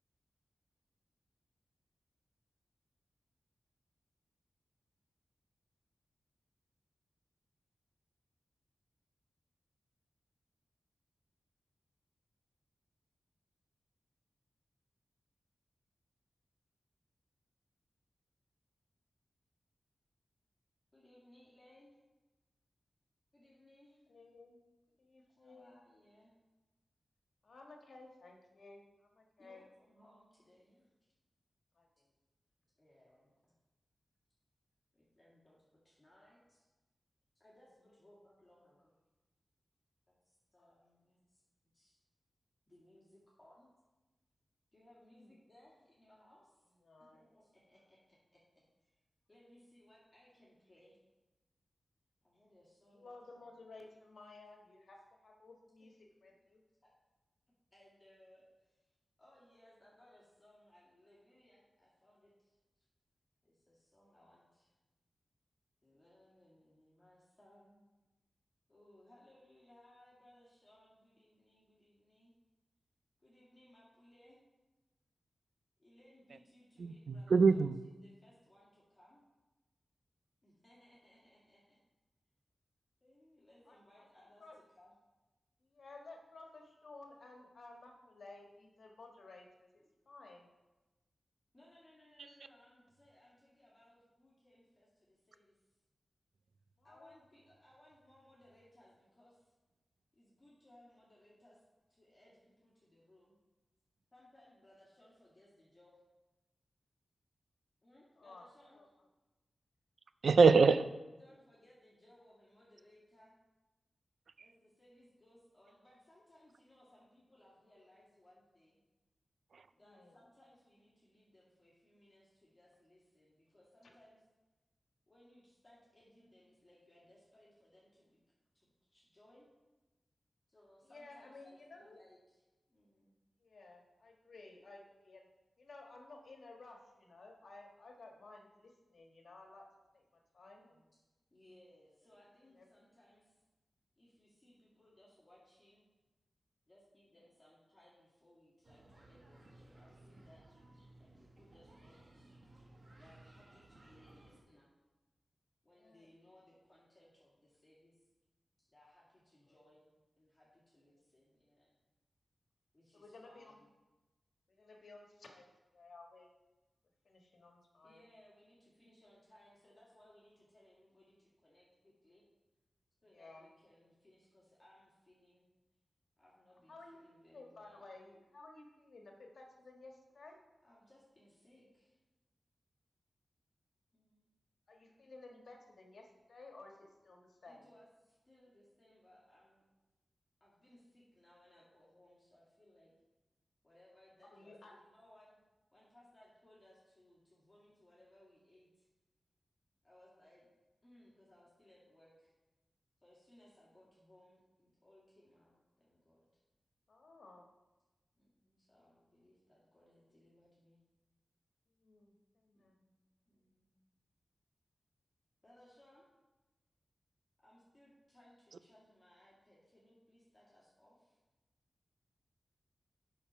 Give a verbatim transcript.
Good evening, Elaine. Good evening. Evening. Good How evening. are you? I'm okay, thank you. I'm You okay. work from home today? I do. Yeah. We thank God for tonight. I just got home not long ago. That's uh, the music on. Do you have music there in your house? No. Let me see what I can play. I had a song. You are the moderator, Maya. You have to have all the music ready. And uh, oh yes, I got a song. Hallelujah! I found it. It's a song I want. My son. Oh, hallelujah. Hi, Brother Sean. Good evening. Good evening. Good evening, Mapule. Elaine beat you to it, Brother Good evening. George. He's the first one to come. Let's invite I, I others brought, to come. Yeah, let Brother Sean and uh, Mapule be the moderators. It's fine. No, no, no, no, no, no, no. I'm saying I'm talking about who came first to the service. Oh. I want I want more moderators because it's good to have moderators to add people to the room. Sometimes Brother Sean forgets the job. Hmm? Brother oh, Sean? Don't forget the job of a moderator as the service goes on. But sometimes, you know, some people have realized one thing, that mm. sometimes we need to leave them for a few minutes to just listen, because sometimes when you start aiding them, it's like you are desperate for them to be to, to join. So sometimes yeah, I mean, I you feel know, like mm. yeah, I agree, I agree, and you know, I'm not in a rush. You know, I I don't mind listening. You know, I like to take my time and yeah. So I think sometimes if you see people just watching, just give them some time before we try to end the session. I've seen that some people just don't. They are happy to be a listener. When mm. they know the content of the service, they are happy to join and happy to listen. Yeah. Which so is we're gonna fine. be on. We're gonna be on time today, are we? We're finishing on time. Yeah, we need to finish on time, so that's why we need to tell everybody to connect quickly, so yeah. that we can finish. Because I'm feeling, I've not been. How are you feeling, feeling very by well. the way? How are you feeling? A bit better than yesterday? I've just been sick. Are you feeling any better than yesterday, or is it still the same? It was still the same, but I'm, I've been sick now when I go home, so I feel like whatever that oh, was, you, you know, when, when Pastor told us to, to vomit whatever we ate, I was like, mm, because I was still at work. So as soon as I got home, it all came out, thank God. Oh. Mm, so I believe that God has delivered me. Mm, amen. Mm. Brother Sean, I'm still trying to charge my iPad. Can you please start us off?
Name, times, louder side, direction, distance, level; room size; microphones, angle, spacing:
voice 1, 20.9-21.9 23.3-24.0 25.4-26.3 29.4-30.9 32.8-33.5 34.9-36.6 37.4-38.9 40.1-41.4 41.7-42.0 42.7-43.7 44.7-46.5 47.1-48.4 49.3-51.0 52.2-53.1 57.7-58.8 59.2-62.5 63.4-64.7 65.8-67.9 68.7-72.3 73.2-74.4 75.8-77.4 78.0-79.2 80.4-81.8 83.0-84.9 91.5-95.5 96.8-99.5 100.1-101.6 101.9-103.4 104.1-106.0 107.8-108.8 111.2-113.3 114.4-118.8 119.7-124.2 125.1-128.2 128.5-129.5 130.5-132.2 132.7-133.1 134.3-134.4 141.3-143.3 144.0-145.8 146.7-150.4 151.0-152.3 153.0-154.7 155.6-158.0 158.6-161.7 162.7-163.7 167.8-172.2 173.0-175.4 176.2-177.9 180.6-182.0 183.9-184.3 187.5-189.6 190.4-192.9 193.6-195.4 195.7-198.9 199.8-200.5 200.8-202.3 203.0-206.3 208.2-210.8 212.5-213.0 213.3-213.7 215.4-216.1 217.4-221.2, left 1 dB, 20° left, 2.3 m, -65 dB
voice 2, 24.1-24.6 25.0-25.8 27.4-29.7 31.7-32.1 37.8-37.9 40.6-40.7 45.0-45.3 46.8-47.2 52.9-55.9 56.2-56.6 83.7-84.6 85.6-90.5 96.8-97.3 108.2-108.9 119.8-120.2 130.8-132.0 133.4-135.3 135.6-139.7 139.9-140.8 142.5-142.7 155.7-156.1 159.5-159.6 160.9-161.0 162.9-163.6 164.5-166.3 167.0-168.0 173.1-173.5 176.7-180.4 184.7-187.7 194.2-194.7 206.9-207.5 211.8-212.8, left 3 dB, 70° left, 1.5 m, -56 dB
voice 3, 76.8-77.8 92.2-92.3 110.2-110.9 119.5-119.7, right 4 dB, 80° right, 0.4 m, -25 dB
sound 1, 148.6-154.4, right 1 dB, 55° right, 1.5 m, -60 dB
8.5 x 5.6 x 5.9 m
wide cardioid pair, 105°, 0 cm